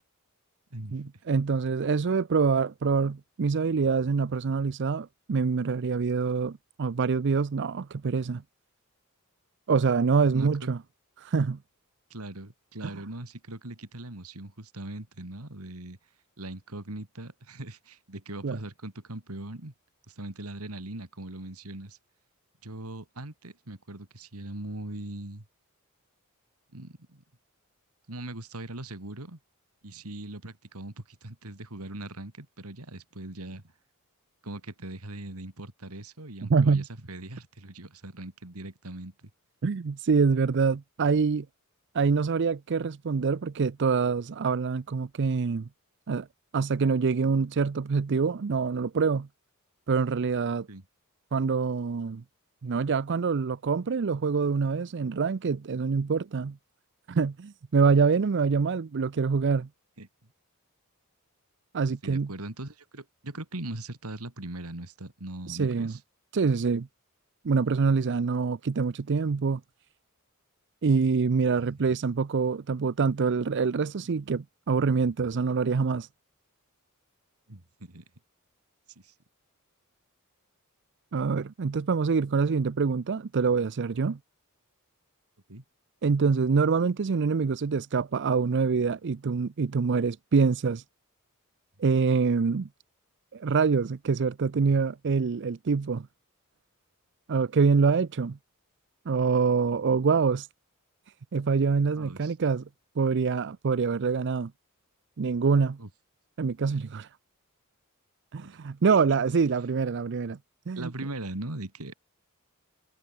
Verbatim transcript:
Entonces, eso de probar, probar mis habilidades en una personalizada, me miraría video, o varios videos, no, qué pereza. O sea, no, es No creo, mucho. claro, claro, no, sí creo que le quita la emoción justamente, ¿no? De la incógnita de qué va a Claro. pasar con tu campeón, justamente la adrenalina, como lo mencionas. Yo antes me acuerdo que sí era muy, mm, como me gustaba ir a lo seguro y sí lo practicaba un poquito antes de jugar una ranked, pero ya después ya como que te deja de, de importar eso y aunque vayas a fedear te lo llevas a ranked directamente. Sí, es verdad. Ahí, ahí no sabría qué responder porque todas hablan como que ah, hasta que no llegue a un cierto objetivo, no, no lo pruebo. Pero en realidad, Sí. cuando, no, ya cuando lo compre, lo juego de una vez en Ranked, eso no importa. Me vaya bien o me vaya mal, lo quiero jugar. Así Estoy de que acuerdo. Entonces yo creo, yo creo que lo más acertada es la primera, ¿no está? ¿No, no sí, crees? sí, sí, sí. Una personalizada no quita mucho tiempo. Y mira, Sí. replays tampoco, tampoco tanto. El, el resto sí que aburrimiento, eso no lo haría jamás. Sí, sí. A ver, entonces podemos seguir con la siguiente pregunta. Te la voy a hacer yo. Ok. Entonces, normalmente si un enemigo se te escapa a uno de vida y tú, y tú mueres, piensas, em, rayos, qué suerte ha tenido el, el tipo, o qué bien lo ha hecho, o, o wow, he fallado en las Vamos. mecánicas, podría, podría haberle ganado. Ninguna, Uf. en mi caso ninguna. No, la, sí, la primera, la primera. La primera, ¿no? De que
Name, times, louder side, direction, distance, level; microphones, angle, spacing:
voice 1, 0.9-8.4 9.7-10.8 11.2-11.6 12.8-12.9 18.4-18.6 36.5-36.8 39.6-41.5 41.9-45.7 46.1-46.3 46.5-49.3 49.9-50.7 51.3-52.2 52.6-56.6 57.1-59.7 61.7-62.3 65.5-65.9 66.3-66.9 67.4-69.6 70.8-76.1 81.1-84.2 86.0-90.8 91.8-92.7 93.3-96.1 97.3-98.4 99.1-100.5 101.3-102.6 103.0-104.5 105.2-105.8 106.4-107.1 108.3-110.4 110.7-110.9, right 5 dB, 55° right, 0.5 m, -25 dB
voice 2, 10.3-10.7 12.1-16.0 16.4-19.7 20.1-22.0 22.6-25.5 26.7-27.2 28.1-29.4 29.8-33.6 34.4-39.3 50.7-50.8 60.0-60.1 62.0-66.0 71.5-71.7 74.0-74.1 77.5-78.0 79.0-79.1 85.5-85.6 101.9-102.3 105.8-105.9 108.4-108.6 108.9-109.2 110.7-111.9, right 1 dB, 85° right, 2.8 m, -40 dB
head